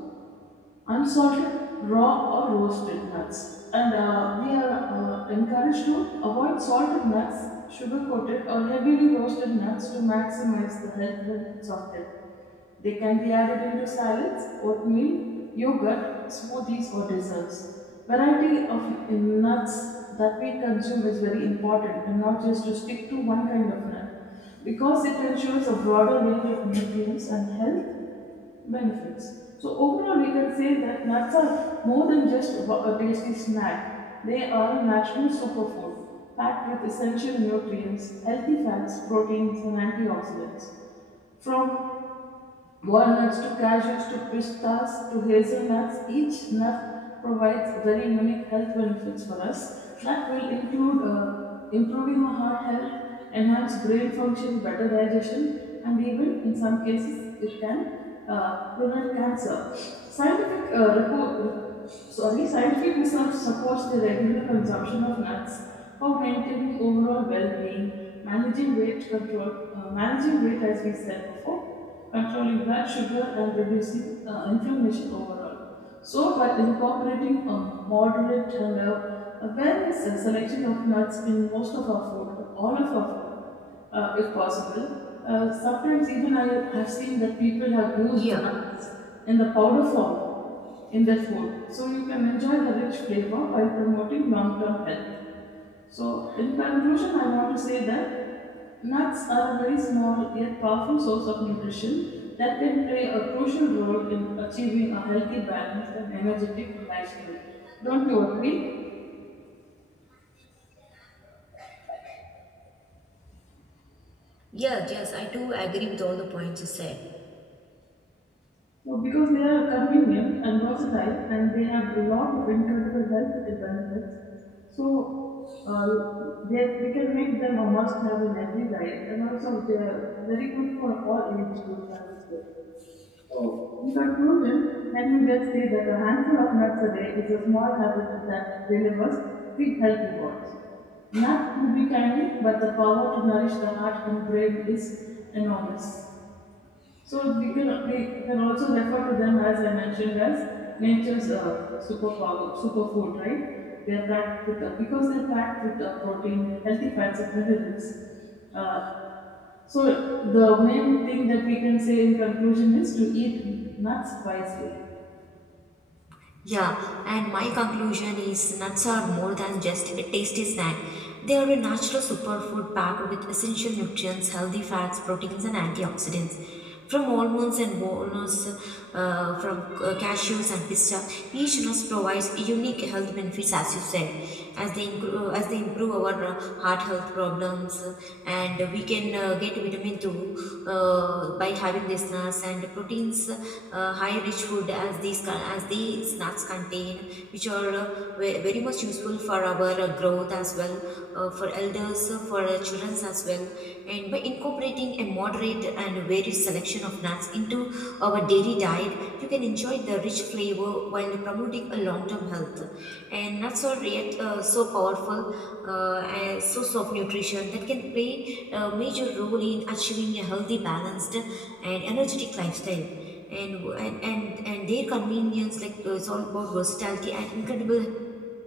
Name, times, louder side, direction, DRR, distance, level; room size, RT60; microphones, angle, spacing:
voice 1, 0.9-7.4 7.7-12.1 12.8-15.2 15.5-17.6 18.1-24.0 24.4-27.9 28.6-29.3 29.6-33.9 34.2-35.9 36.4-40.7 41.4-41.9 42.8-46.8 47.2-49.7 50.0-51.3 51.7-53.0 53.3-55.5 55.8-57.9 58.3-61.6 62.1-67.9 68.2-71.6 72.1-75.6 76.0-79.1 79.4-83.3 83.9-85.0 85.2-88.5 89.3-90.2 90.9-95.1 95.9-98.1 98.8-102.1 102.4-107.4 107.8-108.7 111.9-112.0 118.8-124.0 124.8-125.2 125.6-132.5 133.3-139.2 139.6-140.4 141.1-144.9 145.3-146.0 147.1-150.5 150.7-153.4 153.9-157.8 158.5-158.9 159.7-164.8 188.5-188.7, left 1 dB, 40° left, 1 dB, 1.1 m, -25 dB
voice 2, 111.0-111.3 111.6-112.2 114.5-117.0 141.1-141.3 166.4-169.8 170.1-227.9, equal, 5° right, -3 dB, 1.8 m, -28 dB
25.5 x 16.0 x 2.9 m, 2.5 s
head